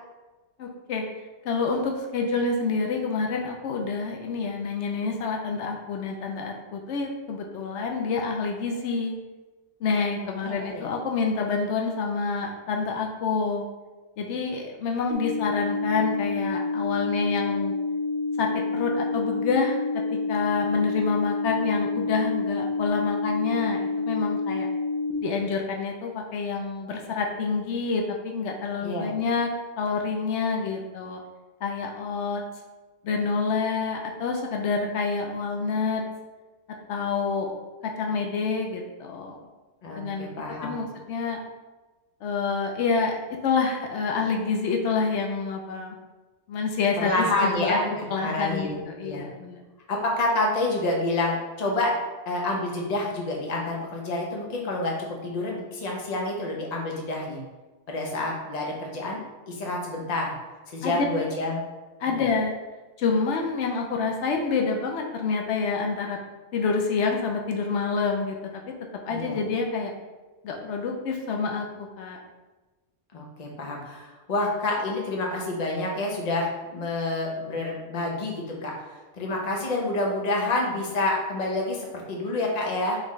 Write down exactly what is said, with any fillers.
Oke, kalau untuk schedule-nya sendiri kemarin aku udah ini ya, nanya-nanya sama tante aku. Nah, tante aku tuh kebetulan dia ahli gizi. Nah, yang kemarin itu Oke. aku minta bantuan sama tante aku. Jadi memang disarankan kayak awalnya yang sakit perut atau begah ketika menerima makan yang udah nggak pola makannya, itu memang kayak dianjurkannya tuh pakai yang berserat tinggi tapi nggak terlalu Iya. banyak kalorinya gitu. Kayak oats, granola, atau sekedar kayak walnuts atau kacang mede gitu. Dengan Oke, itu kan paham. maksudnya, eee, iya itulah, eee, ahli gizi itulah yang apa, mensiasati Perlahan schedule ya aku untuk perlahan gitu, ngarahin, iya iya. bener. Apakah Tante juga bilang, "Coba, eee, ambil jedah juga di antara pekerjaan itu mungkin kalau nggak cukup tidurnya siang-siang itu loh diambil jedahnya. Pada saat nggak ada kerjaan, istirahat sebentar, Ada sejam, dua jam." ada, Mhm. cuman yang aku rasain beda banget ternyata ya antara tidur siang sama tidur malam gitu, tapi tetep aja Iya. jadinya kayak nggak produktif sama aku, Kak. Oke, paham. Wah, Kak, ini terima kasih banyak ya sudah me berbagi gitu, Kak. Terima kasih dan mudah-mudahan bisa kembali lagi seperti dulu ya, Kak, ya.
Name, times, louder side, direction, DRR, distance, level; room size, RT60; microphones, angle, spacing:
voice 1, 0.6-1.0 1.4-9.1 9.8-13.6 14.2-17.8 18.4-19.8 20.3-24.7 25.2-29.5 29.8-31.2 31.6-32.4 33.0-36.0 36.9-37.5 38.0-39.3 39.9-40.3 40.6-41.4 42.2-43.2 43.4-46.0 46.5-47.8 48.1-49.6 60.8-61.0 62.0-62.5 63.0-66.2 66.5-68.6 69.0-69.9 70.4-72.2, left 4 dB, 80° left, 2 dB, 0.9 m, -27 dB
voice 2, 10.4-10.8 28.8-29.1 39.8-40.8 47.0-49.3 49.9-51.9 52.3-54.9 55.2-57.4 57.9-60.3 60.7-61.6 62.1-62.2 69.1-69.4 73.1-78.7 79.1-83.0, left 2 dB, 40° left, -1 dB, 0.8 m, -28 dB
sound 1, 15.1-25.1, left 3 dB, 35° right, 0.5 m, -28 dB
4.0 x 3.4 x 3.1 m, 1.2 s
omnidirectional pair, 1.2 m